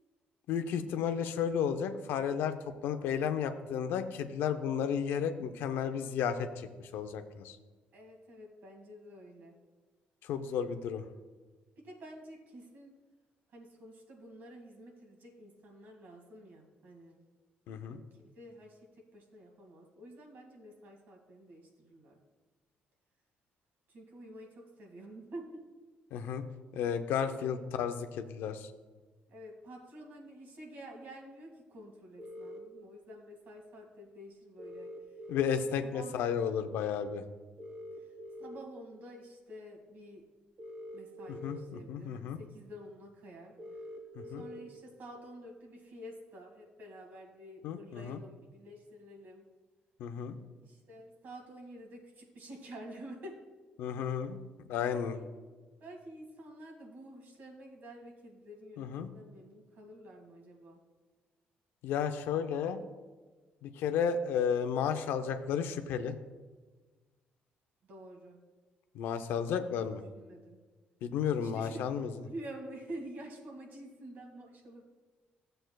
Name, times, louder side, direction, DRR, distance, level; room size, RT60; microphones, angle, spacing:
voice 1, 0.5-7.6 10.2-11.0 17.7-18.0 26.1-26.4 26.7-28.7 35.3-37.2 41.4-42.4 44.1-44.4 47.6-48.2 50.0-50.4 53.8-54.4 54.7-55.2 58.8-59.1 61.8-62.8 63.6-66.1 68.9-70.0 71.0-72.1, left 7 dB, 90° left, 8 dB, 0.6 m, -33 dB
voice 2, 7.9-9.6 11.8-12.9 13.5-17.3 17.9-22.2 23.9-25.6 27.4-27.6 29.3-34.9 35.8-36.1 38.0-38.1 38.4-40.3 40.9-43.6 44.2-49.5 50.6-53.4 54.9-55.3 55.8-60.8 67.8-68.4 69.6-69.8 70.1-70.6 71.4-71.8 72.2-74.8, right 1 dB, 65° right, 1 dB, 2.1 m, -49 dB
sound 1, 32.2-32.6 34.6-35.6 37.6-38.6 40.6-41.6 43.6-44.6, left 2 dB, 30° right, 1.3 m, -45 dB
13.5 x 7.7 x 2.3 m, 1.3 s
cardioid pair, 110°, 4 cm